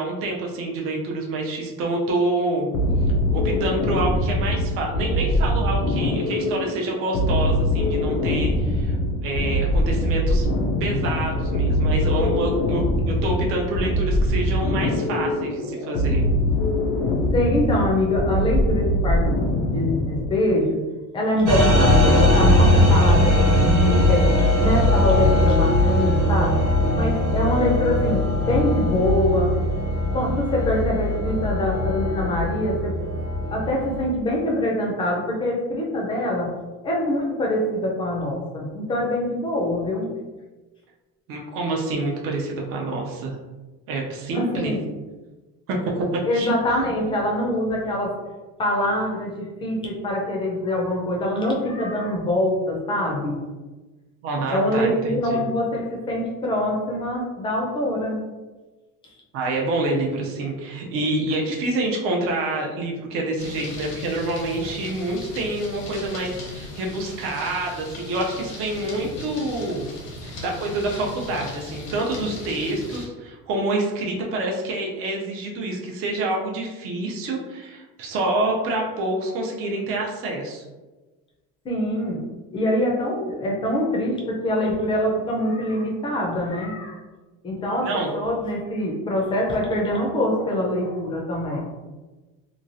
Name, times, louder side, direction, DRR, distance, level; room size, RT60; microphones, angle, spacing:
voice 1, 0.0-2.7 3.3-9.0 9.2-10.5 10.8-16.2 41.3-43.4 43.9-44.7 45.7-45.8 46.3-46.6 54.2-55.4 59.3-69.9 70.2-80.6 87.8-88.1, right 2 dB, 45° right, -1 dB, 0.6 m, -27 dB
sound 1, 2.7-20.3, left 1 dB, 70° left, 0.5 m, -23 dB
voice 2, 17.3-20.8 21.1-24.3 24.6-26.6 26.9-29.5 30.1-32.9 33.5-36.5 36.8-40.1 44.3-44.8 46.2-48.2 48.6-53.4 54.5-58.2 81.6-82.2 82.5-87.0 87.4-91.6, left 1 dB, 15° left, -2 dB, 0.5 m, -24 dB
sound 2, 21.5-34.0, left 1 dB, 85° right, 1.1 m, -20 dB
sound 3, 63.4-73.1, left 1 dB, 90° left, 1.1 m, -38 dB
3.0 x 2.3 x 2.6 m, 1.2 s
cardioid pair, 160°, 31 cm